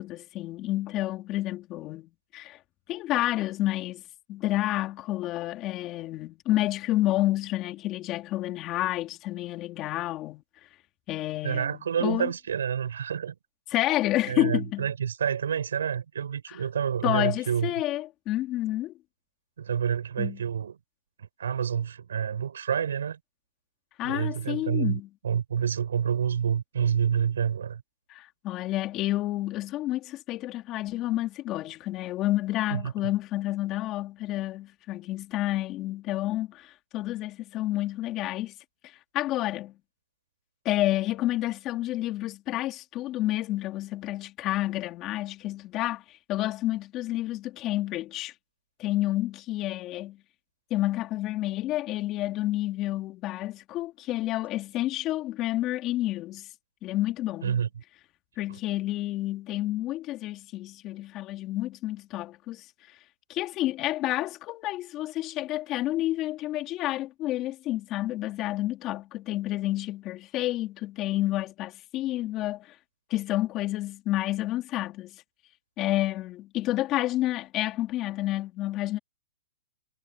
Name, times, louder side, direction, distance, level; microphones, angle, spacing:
voice 1, 0.0-2.6 2.9-4.0 4.3-10.4 11.1-12.3 13.7-14.9 17.0-18.9 20.2-20.4 24.0-25.1 28.1-38.5 39.1-39.7 40.7-48.3 48.8-50.2 50.7-56.5 56.8-57.6 58.4-62.6 63.3-72.7 73.1-75.2 75.8-79.0, left 15 dB, 25° left, 3.6 m, -29 dB
voice 2, 11.4-13.4 14.3-17.7 19.6-20.8 21.2-23.2 24.0-27.8 32.7-32.9 57.4-57.7 58.5-58.6, right 8 dB, 85° right, 5.4 m, -28 dB
hypercardioid pair, 160°, 0 cm